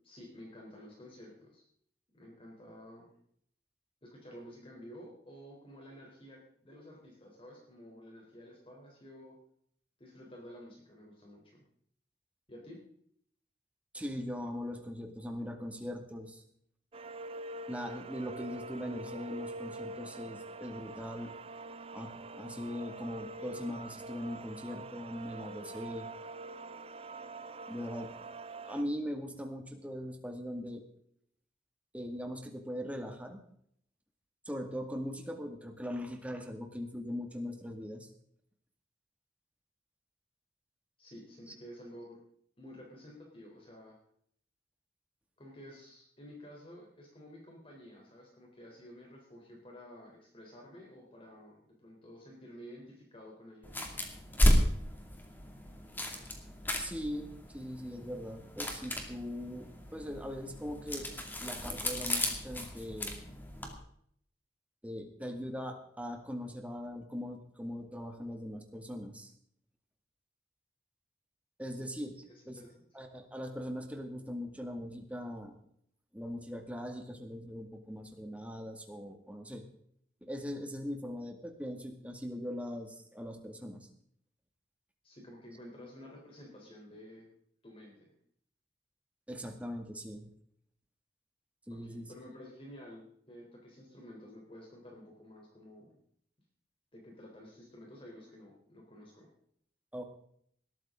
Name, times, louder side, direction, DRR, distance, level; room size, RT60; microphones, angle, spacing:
voice 1, 0.0-1.6 2.1-3.1 4.0-9.4 10.0-11.6 12.5-12.8 41.0-42.2 42.6-43.9 45.4-53.9 71.7-71.9 72.6-72.8 85.0-87.3 87.6-88.1 91.7-95.9 96.9-99.3, equal, 30° left, -1 dB, 3.7 m, -51 dB
voice 2, 13.9-16.4 17.7-21.3 21.9-26.1 27.7-28.1 28.7-30.8 31.9-33.4 34.5-38.1 56.8-61.1 61.4-63.2 64.8-69.3 71.6-72.6 72.9-75.5 76.1-79.6 80.2-83.9 89.3-90.3 91.7-92.1 99.9-100.0, equal, 10° right, 4 dB, 2.1 m, -40 dB
sound 1, 16.9-28.8, right 2 dB, 35° right, 0.6 m, -45 dB
sound 2, 53.6-63.7, equal, 10° left, 2.4 m, -33 dB
20.0 x 13.5 x 3.8 m, 0.65 s
head